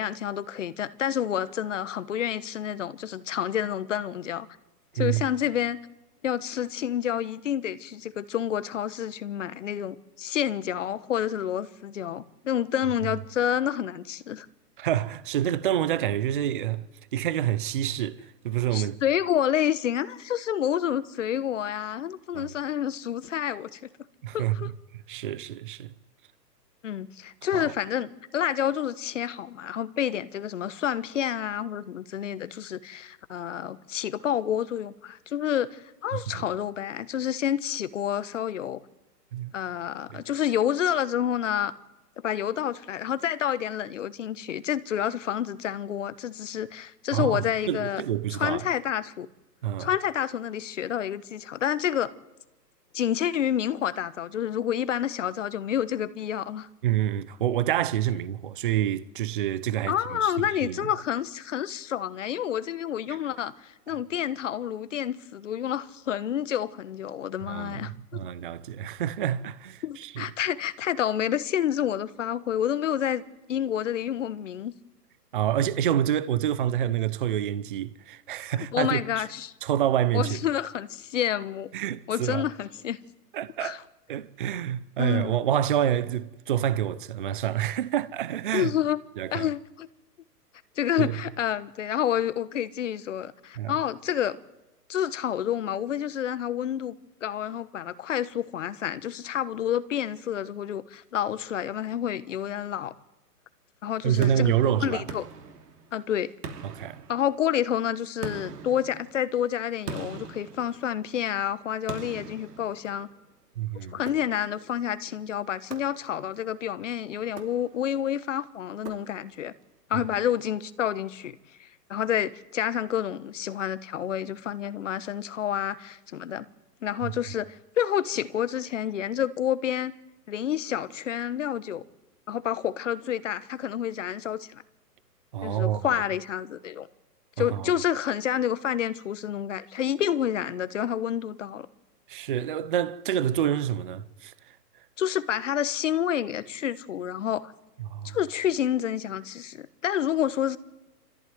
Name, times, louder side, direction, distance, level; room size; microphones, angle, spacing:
voice 1, 0.0-4.5 4.9-5.8 6.2-14.5 18.7-23.8 24.3-24.7 26.8-38.8 39.5-41.7 42.2-48.0 48.3-49.3 49.8-52.1 52.9-56.7 59.9-67.9 69.8-73.2 73.5-74.7 78.7-79.5 80.1-81.7 82.1-83.0 83.6-83.8 85.0-85.4 88.5-89.0 89.3-89.9 90.8-94.4 94.9-97.0 97.2-102.9 103.8-105.2 105.9-106.3 107.1-113.1 113.9-119.5 119.9-126.5 126.8-129.9 130.3-131.8 132.3-134.6 135.4-136.9 137.4-141.7 145.0-147.5 148.0-150.6, left 10 dB, 50° left, 1.3 m, -29 dB
voice 2, 4.9-5.2 14.8-16.9 17.1-19.0 22.3-22.5 24.2-24.6 25.1-25.9 27.5-27.7 36.1-36.5 39.3-39.5 40.1-40.2 47.1-48.6 49.6-49.9 56.8-60.9 67.5-70.3 75.3-79.0 79.6-80.4 81.7-82.4 83.3-83.8 84.1-88.7 89.2-89.5 91.0-91.1 93.6-93.8 104.0-105.0 106.6-107.0 113.6-114.0 127.0-127.1 135.3-136.0 137.4-137.7 142.1-144.6 147.8-148.2, right 11 dB, 30° right, 0.7 m, -27 dB
sound 1, 104.2-106.0 106.4-107.6 108.2-111.2 111.9-113.3 114.1-114.7 115.7-116.4 117.2-118.0 118.8-119.5, right 4 dB, 70° right, 3.1 m, -42 dB
26.5 x 14.5 x 9.4 m
hypercardioid pair, 155°, 49 cm